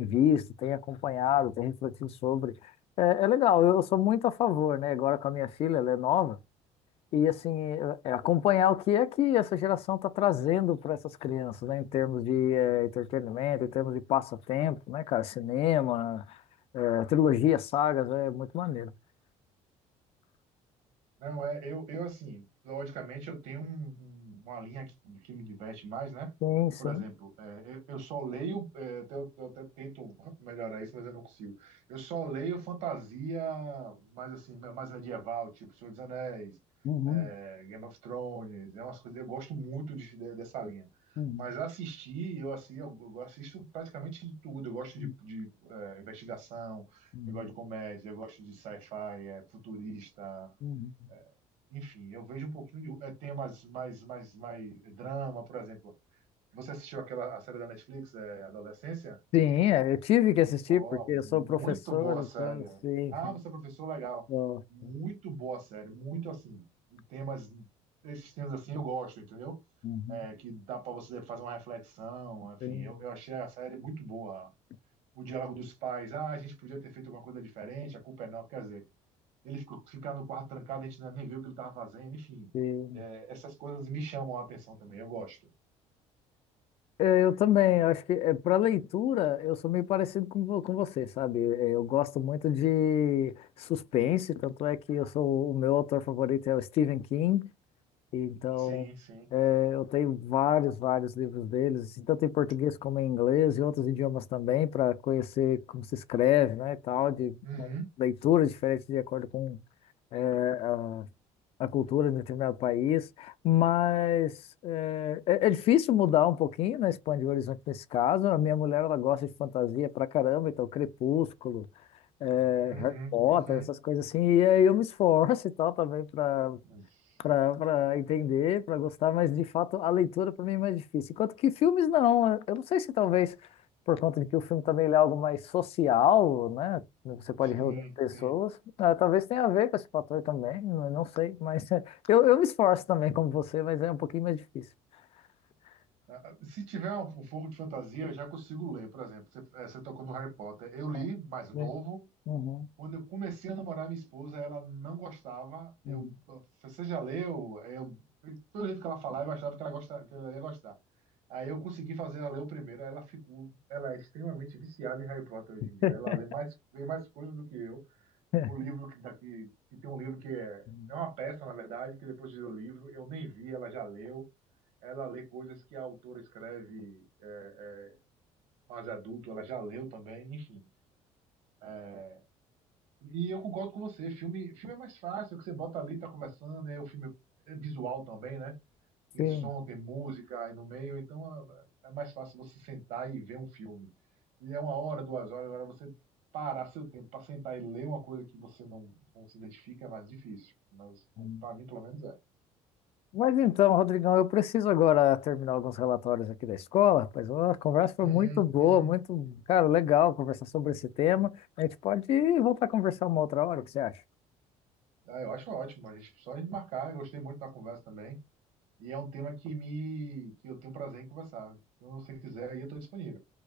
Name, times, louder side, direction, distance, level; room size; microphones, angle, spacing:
voice 1, 0.0-2.5 3.0-6.4 7.1-16.2 16.7-18.9 26.4-27.0 36.8-37.3 41.2-41.5 45.0-45.1 47.1-47.4 50.6-50.9 59.3-63.2 64.3-64.9 69.8-70.2 72.6-72.9 82.5-83.0 87.0-97.5 98.1-98.9 99.3-107.7 108.0-109.6 110.1-111.1 111.6-121.7 122.2-126.6 127.2-133.4 133.9-144.7 151.5-151.7 152.3-152.7 155.9-156.1 165.8-166.2 168.3-168.5 189.2-189.5 201.2-201.4 203.1-213.9, left 12 dB, 55° left, 0.4 m, -27 dB
voice 2, 21.2-26.3 26.8-36.6 37.1-40.9 41.4-50.5 51.1-51.3 51.7-55.9 56.5-59.2 60.7-62.8 63.1-64.3 64.7-66.6 66.9-67.7 68.0-69.6 70.1-74.5 75.1-78.9 79.4-82.5 82.9-85.5 98.6-99.3 107.4-107.9 122.7-123.7 126.6-127.2 137.6-138.3 146.1-152.1 152.8-160.8 161.3-167.8 168.5-174.3 174.8-177.9 178.7-180.7 181.6-182.2 183.0-187.1 187.5-188.5 189.1-193.9 194.4-195.9 196.3-202.2 208.0-208.9 211.1-211.3 215.0-218.2 218.8-223.2, right 5 dB, 80° right, 1.5 m, -40 dB
4.8 x 2.0 x 2.3 m
cardioid pair, 140°, 12 cm